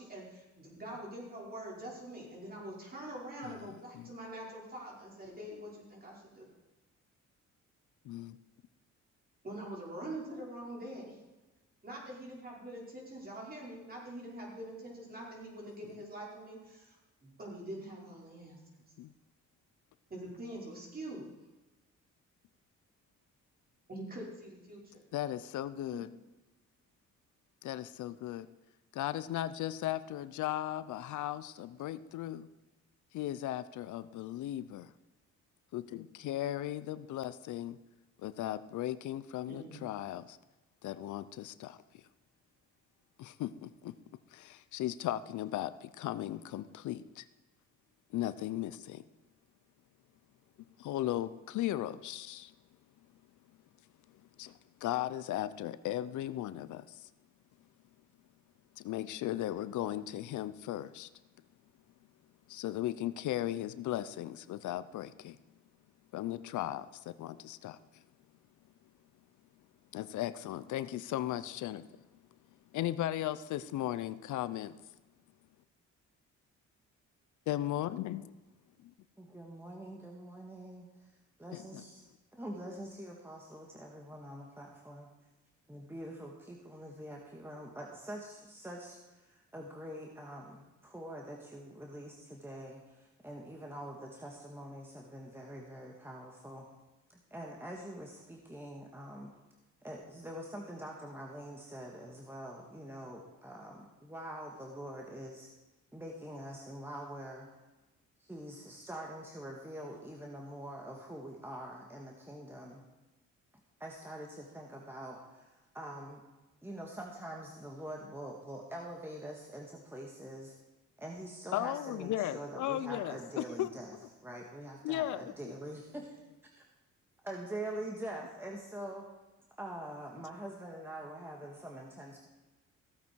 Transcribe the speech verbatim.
and God will give her a word just for me. And then I will turn around and go back to my natural father and say, David, what you think I should do? Mm. When I was running to the wrong daddy. Not that he didn't have good intentions, y'all hear me? Not that he didn't have good intentions, not that he wouldn't have given his life for me, but he didn't have all the answers. His opinions were skewed. And he couldn't see the future. That is so good. That is so good. God is not just after a job, a house, a breakthrough. He is after a believer who can carry the blessing without breaking from the trials that want to stop you. She's talking about becoming complete, nothing missing. Holokleros. God is after every one of us to make sure that we're going to him first so that we can carry his blessings without breaking from the trials that want to stop you. That's excellent. Thank you so much, Jennifer. Anybody else this morning? Comments? Good morning. Good morning. Good morning. Blessings, blessings to you, Apostle, to everyone on the platform, and the beautiful people in the V I P room. But such, such a great um, pour that you released today, and even all of the testimonies have been very, very powerful. And as you were speaking, um, It, there was something Doctor Marlene said as well, you know, um, while the Lord is making us and while we're, he's starting to reveal even the more of who we are in the kingdom, I started to think about, um, you know, sometimes the Lord will, will elevate us into places and he still has oh, to make yes. sure that oh, we have yes. a daily death, right? We have to yes. have a daily, a daily death. And so, Uh, my husband and I were having some intense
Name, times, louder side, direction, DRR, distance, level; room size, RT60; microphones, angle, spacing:
voice 1, 0.0-6.5 9.4-11.2 11.8-18.8 20.1-21.3 23.9-25.0 25.9-26.0 39.5-40.0, right 1 dB, 30° right, -3 dB, 5.0 m, -45 dB
voice 2, 3.4-4.1 8.0-8.4 19.0-19.1 25.1-26.1 27.6-28.5 28.9-32.5 33.1-34.9 35.7-37.8 38.2-40.4 40.8-42.0 43.2-43.9 44.3-47.2 48.1-49.0 50.8-52.5 54.4-57.1 58.8-61.1 62.5-65.4 66.1-68.0 69.9-71.8 72.7-74.8 77.5-78.3 78.8-78.9 81.5-81.9 121.5-124.0 124.8-125.3, left 13 dB, 75° left, 15 dB, 0.6 m, -37 dB
voice 3, 79.2-81.1 81.4-82.0 82.3-85.1 85.7-96.7 97.1-99.3 99.8-105.5 105.9-107.5 108.2-112.8 113.8-116.2 116.6-120.5 121.0-123.9 124.2-126.1 126.6-126.7 127.2-129.0 129.6-132.2, right 1 dB, 10° right, 0 dB, 1.7 m, -45 dB
16.0 x 8.4 x 4.6 m, 1.1 s
cardioid pair, 90°, 30 cm